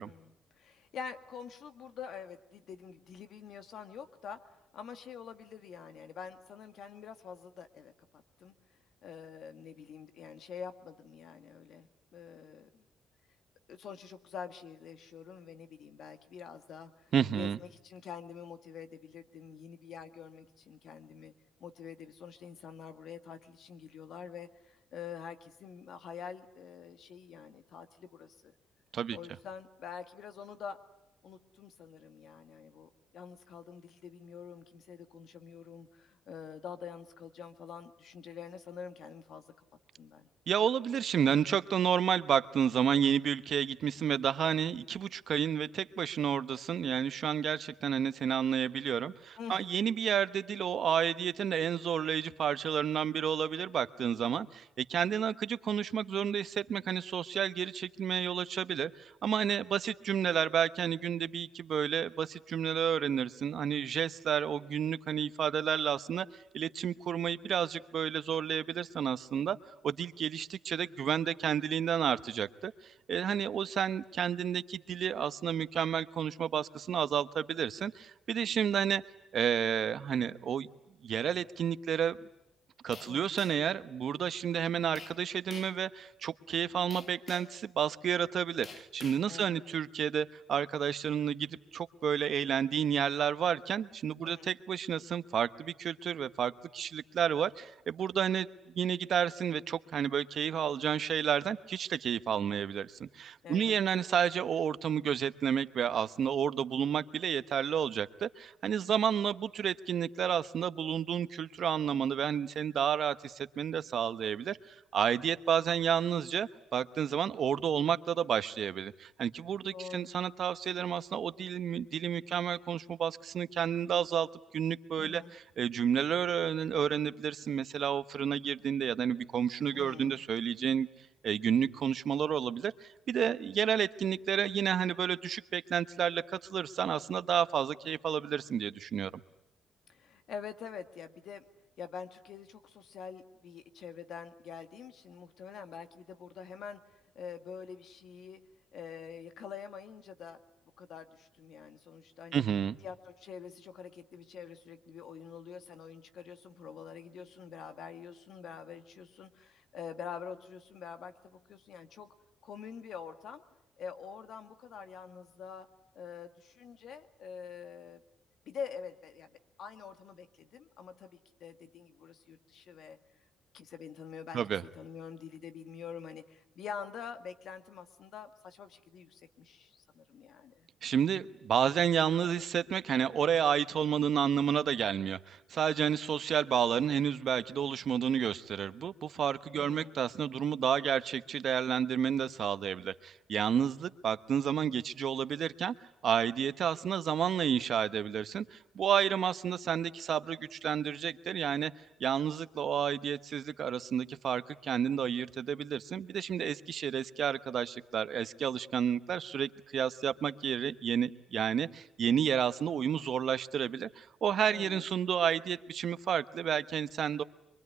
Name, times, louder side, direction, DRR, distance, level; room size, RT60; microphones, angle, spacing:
voice 1, 0.0-8.5 9.0-12.8 13.7-21.3 21.6-28.5 29.1-30.8 31.2-39.4 40.0-40.3 49.4-49.6 83.1-83.3 89.3-89.6 94.2-94.5 103.4-103.8 119.7-120.1 125.0-125.3 129.7-130.2 139.9-141.4 141.8-146.8 147.2-148.4 148.7-150.4 150.8-152.4 152.8-162.1 162.4-163.4 163.8-165.7 165.9-168.0 168.5-173.0 173.5-180.7 189.5-189.9 214.5-214.9, left 7 dB, 70° left, 9 dB, 2.0 m, -46 dB
voice 2, 17.1-17.6 28.9-29.2 40.5-66.3 66.5-69.6 69.8-79.0 79.3-80.7 81.0-82.2 82.8-98.5 98.7-124.3 124.5-125.2 125.6-130.9 131.2-139.2 152.3-152.8 174.3-174.6 180.8-195.7 196.0-201.7 202.0-217.2, right 8 dB, 60° right, 13 dB, 1.0 m, -31 dB
sound 1, 82.9-83.8 85.0-85.2 85.5-85.8 86.9-87.6 88.6-89.3, left 5 dB, 45° left, 1.7 m, -48 dB
25.5 x 23.5 x 9.6 m, 0.92 s
cardioid pair, 90°, 0 cm